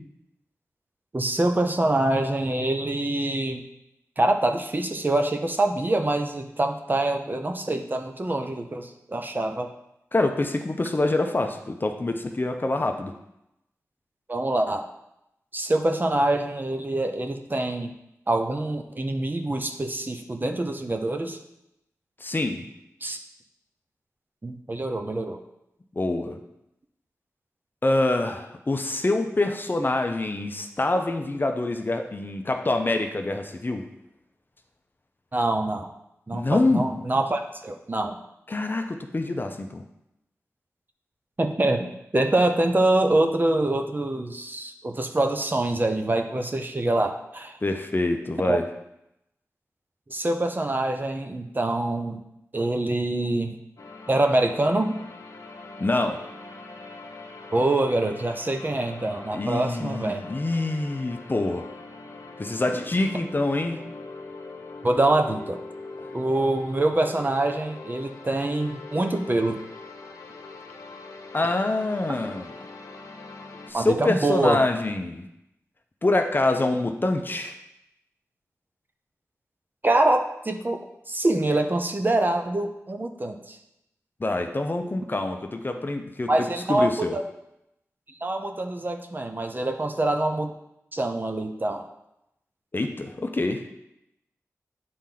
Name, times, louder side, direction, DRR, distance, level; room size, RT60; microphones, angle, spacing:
voice 1, 1.1-3.6 4.2-9.7 14.3-14.9 15.5-17.9 18.3-21.4 23.0-23.2 24.4-25.4 35.3-35.9 36.3-38.2 41.4-47.6 48.5-48.6 50.1-52.2 52.5-53.5 54.1-55.0 57.5-60.2 64.8-65.6 66.1-69.6 73.7-74.6 79.8-80.8 81.1-83.6 86.3-87.2 88.2-90.5 90.9-91.9, right 2 dB, 35° right, 5 dB, 0.8 m, -25 dB
voice 2, 10.1-13.1 22.2-22.6 25.9-26.4 27.8-33.9 36.3-37.0 38.5-39.8 47.6-48.6 55.8-56.2 59.3-61.6 62.4-63.8 71.3-72.5 73.7-75.2 76.0-77.6 84.2-87.2 92.7-93.6, left 2 dB, 35° left, 5 dB, 0.7 m, -26 dB
sound 1, 53.8-73.7, left 3 dB, 75° left, 1.0 m, -42 dB
8.8 x 4.3 x 3.9 m, 0.84 s
cardioid pair, 60°, 6 cm